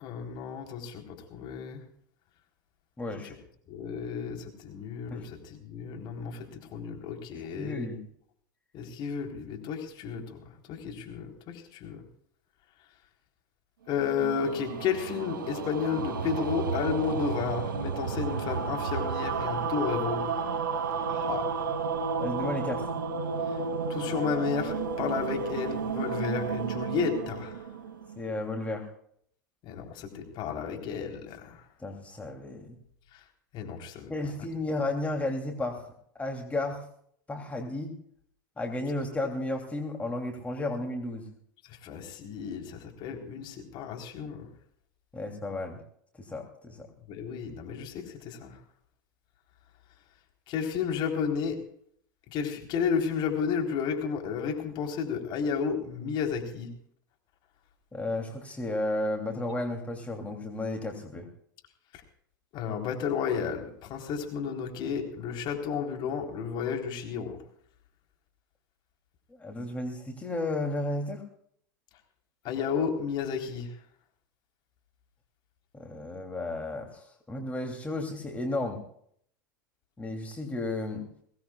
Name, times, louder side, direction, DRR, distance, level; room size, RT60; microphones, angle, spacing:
voice 1, 0.0-1.8 3.2-3.4 3.7-7.9 8.7-10.4 10.7-12.0 13.9-20.2 21.1-21.5 23.9-27.6 29.6-31.6 33.5-34.1 41.8-44.5 47.1-48.5 50.5-51.6 52.3-56.7 62.5-67.4 72.4-73.7, left 6 dB, 45° left, 3 dB, 3.9 m, -32 dB
voice 2, 3.0-3.3 5.1-5.2 7.3-8.0 22.2-22.9 28.2-28.9 31.8-32.8 34.1-35.8 36.2-36.8 37.3-37.9 38.6-41.3 45.1-45.8 46.3-46.9 57.9-61.3 69.3-71.2 75.7-78.8 80.0-81.1, left 2 dB, 15° left, 2 dB, 3.0 m, -33 dB
sound 1, 13.9-28.3, right 5 dB, 80° right, 2.6 m, -32 dB
22.5 x 18.5 x 2.4 m, 0.65 s
hypercardioid pair, 95°, 11 cm